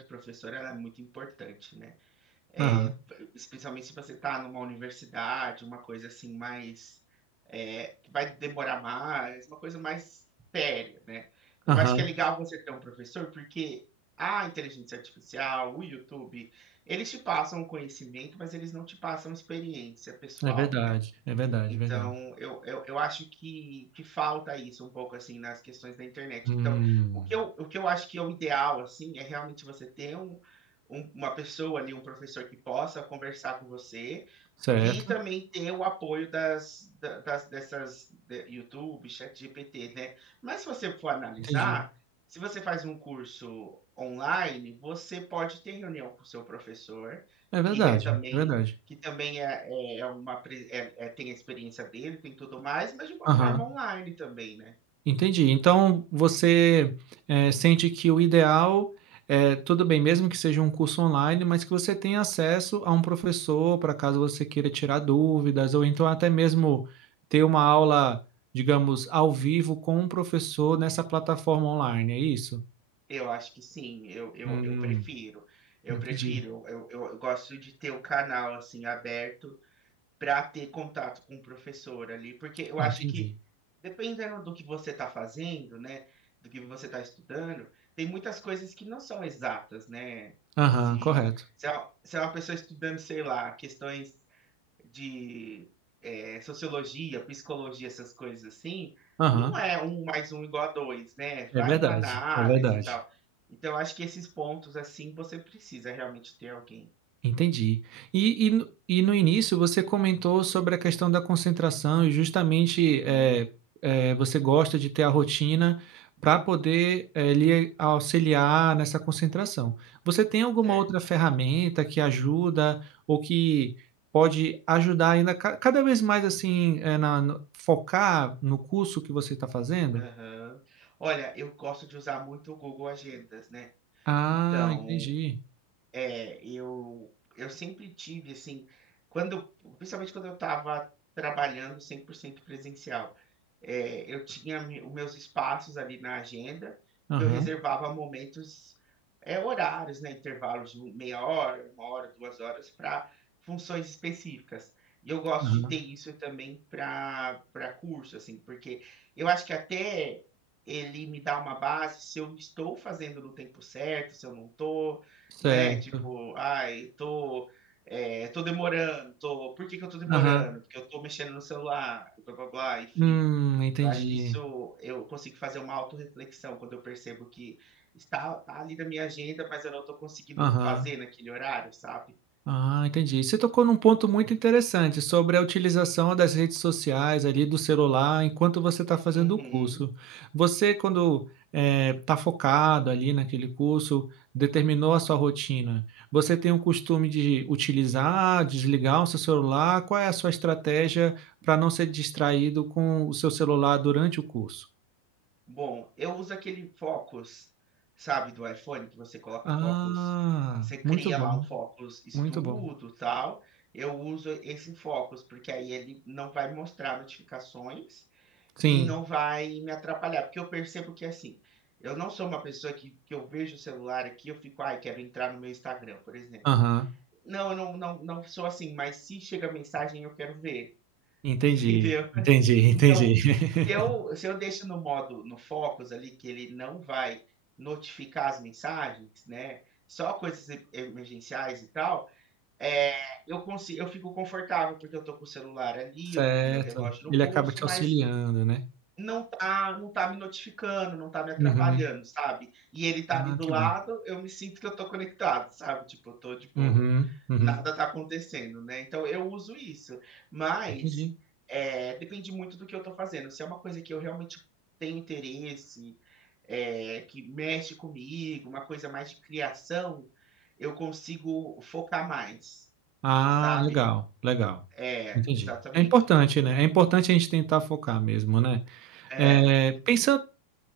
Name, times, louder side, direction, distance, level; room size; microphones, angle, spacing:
voice 1, 0.0-1.9 2.5-7.0 7.5-10.0 10.5-13.8 14.2-20.9 21.7-27.0 27.3-30.6 30.9-34.4 34.8-38.0 38.3-41.8 42.3-43.7 44.0-47.2 47.7-48.5 49.0-54.7 73.1-79.5 80.2-83.2 84.0-86.0 86.5-87.6 88.0-90.3 90.9-91.2 91.6-94.1 94.9-95.6 96.0-103.0 103.6-106.9 113.0-113.4 120.6-120.8 129.9-133.7 134.5-135.1 135.9-137.1 137.4-138.9 139.1-140.8 141.2-143.1 143.6-146.7 147.2-148.7 149.3-153.0 153.5-154.6 155.0-160.2 160.7-173.2 173.8-177.8 178.1-182.0 189.1-189.8 205.5-207.4 208.0-210.1 210.6-218.0 218.7-221.5 221.8-226.4 227.2-230.6 231.5-232.3 232.9-233.1 233.7-237.2 237.6-239.5 239.9-242.2 242.6-247.9 249.0-256.8 257.4-261.0 261.5-264.4 264.8-270.0 270.6-272.6 273.4-273.8 274.8-275.9 279.1-279.5 279.9-280.0, right 7 dB, 20° right, 2.6 m, -36 dB
voice 2, 2.6-2.9 11.7-12.0 20.4-21.0 21.3-22.1 26.5-27.3 34.6-35.0 41.5-41.8 47.5-48.7 53.3-53.6 55.1-56.9 57.3-58.9 59.3-66.8 67.3-68.2 68.5-72.6 74.4-75.0 75.9-76.4 82.8-83.1 90.6-91.3 99.2-99.5 101.5-103.0 107.2-113.5 113.8-122.8 123.1-123.7 124.1-130.0 134.1-135.4 147.1-147.5 155.4-155.7 165.4-166.0 170.1-170.4 173.0-174.4 180.4-180.8 182.5-191.2 191.5-194.1 194.3-204.6 209.4-211.5 212.1-212.6 218.6-218.9 226.4-226.9 231.2-231.9 232.3-233.7 246.2-248.6 251.4-251.8 253.1-253.7 256.6-257.6 260.8-261.1 273.0-274.6 275.1-280.2, right 11 dB, 40° right, 0.7 m, -24 dB
12.0 x 6.0 x 2.4 m
figure-of-eight pair, 90°, 0 cm